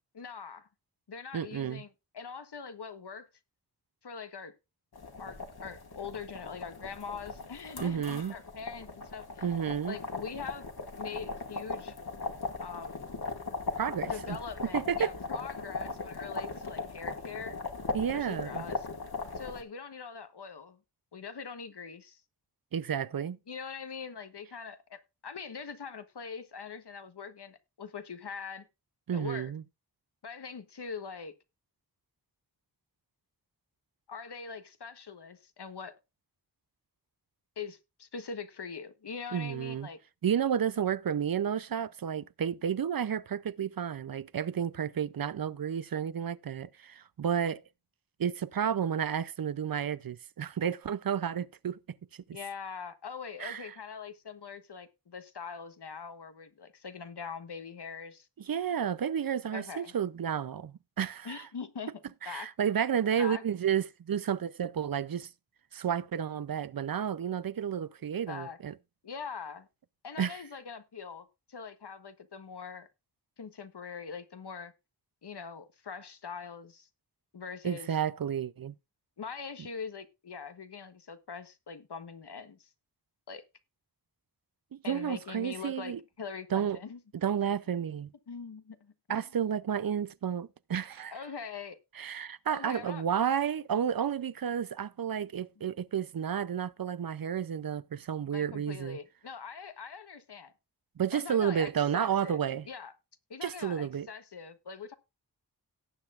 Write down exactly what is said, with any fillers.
Nah, they're not Mm-mm. using and also, like, what worked for, like, our our our older gener like, our grandmas, Mhm. our parents and stuff, Mhm. like, we have made huge, um, Progress. development yeah, progress when it relates to, like, hair care, especially for Yeah. us. So, like, we don't need all that oil. We definitely don't need grease. Exactly. You know what I mean? Like, they kinda eh I mean, there's a time and a place, I understand that was working with what you had, it worked. Mhm. But I think too, like are they, like, specialists in what is specific for you? You know what I mean? Mhm. Like Do you know what doesn't work for me in those shops? Like, they they do my hair perfectly fine, like, everything perfect, not no grease or anything like that, but it's a problem when I ask them to do my edges. They don't know how to do edges. Yeah. Oh, wait, okay, kinda, like, similar to, like, the styles now where we're, like, slicking 'em down, baby hairs. Yeah, baby hairs are Okay. essential now. Facts. Like, back in the day, we Facts. could just do something simple, like, just swipe it on back, but now, you know, they get a little creative Facts. and Yeah, and that is, like, an appeal to, like, have, like, the more contemporary like, the more, you know, fresh styles versus Exactly. my issue is, like, yeah, if you're getting, like, a silk press, like, bumping the ends, like You and know what's making me look like crazy? Hillary Don't Clinton. don't laugh at me. I still like my ends bumped. Okay. I I Okay, don't I'm know not why, only only because I feel like if if if it's not, then I feel like my hair isn't done for some Like, weird reason. completely. No, I I understand. But I'm just a talking little about, like, bit though, not all the excessive. way. Yeah, you're talking Just a about little bit. excessive, like, we're ta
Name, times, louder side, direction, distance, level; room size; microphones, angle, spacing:
voice 1, 0.1-0.7 1.1-1.9 2.1-3.3 4.0-4.5 5.2-9.5 9.9-10.7 11.0-12.0 12.6-13.0 14.0-17.6 18.1-18.9 19.3-20.8 21.1-22.2 23.5-28.7 29.1-29.5 30.2-31.3 34.1-35.9 37.6-40.0 52.3-58.3 59.5-59.9 61.2-61.9 62.2-62.5 63.2-63.4 68.3-68.6 69.0-69.7 70.0-72.9 73.4-74.7 75.2-76.9 77.3-77.9 79.2-82.7 83.3-83.4 84.8-87.0 88.3-89.3 91.1-91.8 92.5-93.0 98.3-100.5 101.1-102.4 102.7-102.9 103.3-104.9, left 5 dB, 85° left, 1.2 m, -42 dB
voice 2, 1.3-1.8 7.8-8.3 9.4-10.0 13.7-14.4 14.7-15.1 17.9-18.7 22.7-23.4 29.1-29.6 39.3-39.9 40.2-47.6 48.2-51.8 53.4-53.7 58.4-61.4 62.2-65.3 65.7-68.7 70.2-70.4 77.6-78.7 84.7-86.0 86.5-86.8 87.2-88.1 89.1-91.1 92.0-99.0 101.0-102.7 103.4-104.1, right 8 dB, 60° right, 0.6 m, -31 dB
sound 1, 4.9-19.6, left 3 dB, 65° left, 2.1 m, -39 dB
17.5 x 7.8 x 2.4 m
wide cardioid pair, 60°, 39 cm